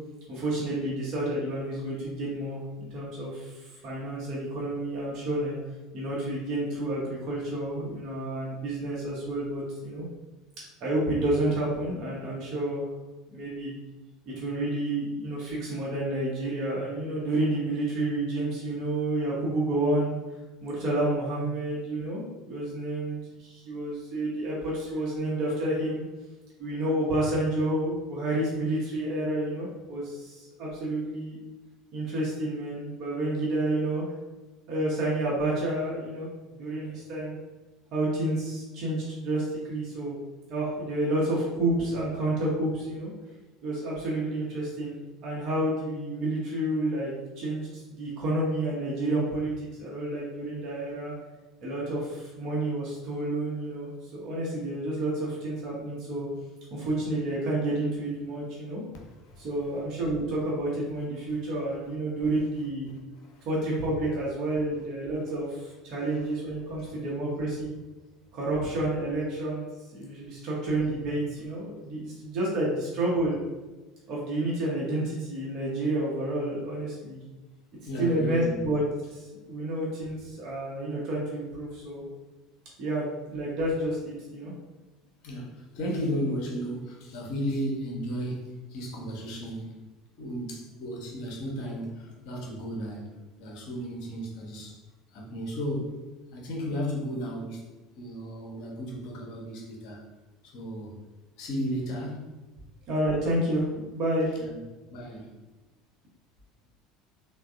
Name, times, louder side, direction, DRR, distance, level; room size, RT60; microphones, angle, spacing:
voice 1, 0.3-5.5 5.9-10.0 10.8-12.8 13.3-13.7 14.3-20.1 20.6-26.0 26.6-31.4 31.9-34.0 34.7-36.3 36.5-37.4 37.9-40.1 40.5-43.1 43.6-44.9 45.2-51.1 51.6-56.3 56.7-58.8 59.4-62.9 63.4-67.8 68.3-69.7 69.9-73.4 74.1-77.2 78.0-78.8 79.1-82.0 82.8-84.5 102.9-104.4, right 1 dB, 45° right, -5 dB, 0.9 m, -30 dB
voice 2, 58.9-59.5 61.3-61.4 63.1-63.5 65.9-66.3 66.8-66.9 77.8-78.6 85.2-89.8 90.2-94.8 95.1-96.0 96.3-97.6 98.0-100.1 100.4-100.9 101.4-102.3 104.4-104.6 104.9-105.3, equal, 50° left, -1 dB, 0.7 m, -34 dB
3.4 x 2.2 x 2.4 m, 1.2 s
figure-of-eight pair, 70°, 0 cm